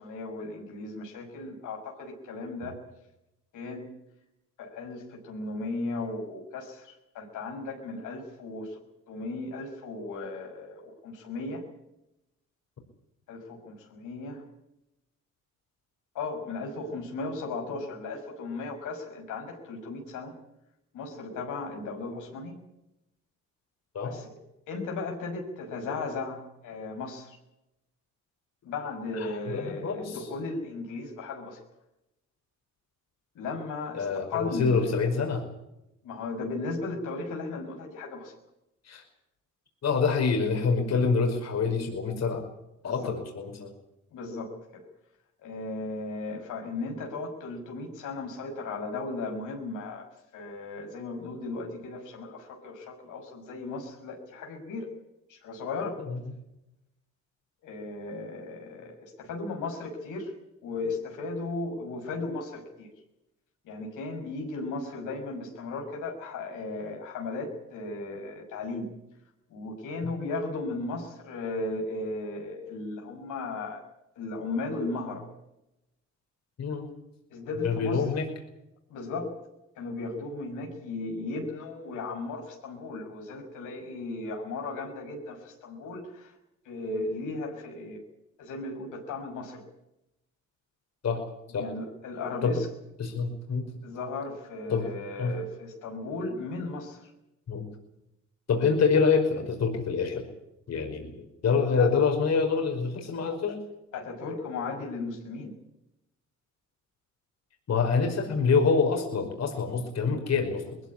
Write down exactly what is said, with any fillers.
الصينية والإنجليز مشاكل. أعتقد الكلام ده كان في ألف وتمنمية وكسر، فأنت عندك من ألف وستمية ألف وخمسمية ألف وخمسمية اه من ألف وخمسمية وسبعتاشر ل ألف وتمنمية وكسر، انت عندك تلتمية سنة مصر تبع الدولة العثمانية. صح. بس انت بقى ابتدت تتزعزع آه، مصر بعد لا آه، دخول خالص. الإنجليز بحاجة بسيطة لما ده حاجة بسيطة، دول استقل. سبعين سنة. ما هو ده بالنسبة للتواريخ اللي احنا بنقولها دي حاجة بسيطة. لا ده حقيقي، لأن احنا بنتكلم دلوقتي في حوالي سبعمية سنة، أكتر من بالظبط سبعمية سنة. بالظبط كده. آه، فإن أنت تقعد تلتمية سنة مسيطر على دولة مهمة في زي ما بنقول دلوقتي كده في شمال أفريقيا والشرق الأوسط زي مصر، لا دي حاجة كبيرة مش حاجة صغيرة. مم. آه، استفادوا من مصر كتير واستفادوا وفادوا مصر كتير. يعني كان بيجي لمصر دايما باستمرار كده ح- آه، حملات آه، تعليم، وكانوا بياخدوا من مصر آه، آه، اللي هم العمال المهرة مم. ازدادت في بيعملوه مصر. هناك. بالظبط، كانوا بياخدوهم هناك ي- يبنوا ويعمروا في اسطنبول، وذلك تلاقي عمارة جامدة جدا في اسطنبول آه، ليها في زي ما بنقول بالطعم المصري. صح صح. يعني ال- طب الأرابيسك بس- ظهر في طب في اسطنبول من مصر. طب انت ايه رايك في اتاتورك في الاخر؟ يعني الدوله الدولة العثمانيه دول خلصت مع اتاتورك. أتاتورك معادي للمسلمين. ما انا نفسي افهم ليه هو اصلا اصلا مسلم، كمان كان مسلم.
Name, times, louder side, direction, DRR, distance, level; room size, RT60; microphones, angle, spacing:
voice 1, 0.0-2.8 3.5-3.9 4.6-8.8 9.1-11.6 13.3-14.4 16.1-20.3 20.9-22.6 24.0-24.3 24.7-27.4 28.6-31.6 33.3-34.9 36.0-38.3 42.8-43.1 44.1-44.8 45.4-50.1 50.3-54.9 55.3-56.0 57.6-60.3 60.6-62.9 63.6-68.9 69.5-73.8 74.2-75.3 77.3-78.1 78.9-79.3 79.8-86.3 86.6-88.0 88.4-89.6 91.6-92.7 93.8-97.0 101.7-101.9 103.5-103.6 103.9-105.5, left 3 dB, 85° left, 1 dB, 6.1 m, -36 dB
voice 2, 29.2-30.3 33.9-35.4 38.8-39.0 39.8-42.4 42.8-43.7 56.1-56.2 70.0-70.1 76.6-76.9 77.6-78.3 91.0-91.2 91.5-91.7 92.4-92.5 93.0-93.7 94.7-94.9 95.2-95.3 97.5-97.7 98.5-100.3 100.7-103.6 107.7-110.8, left 5 dB, 60° left, 2 dB, 5.4 m, -26 dB
21.0 x 15.5 x 9.9 m, 0.88 s
cardioid pair, 90°, 30 cm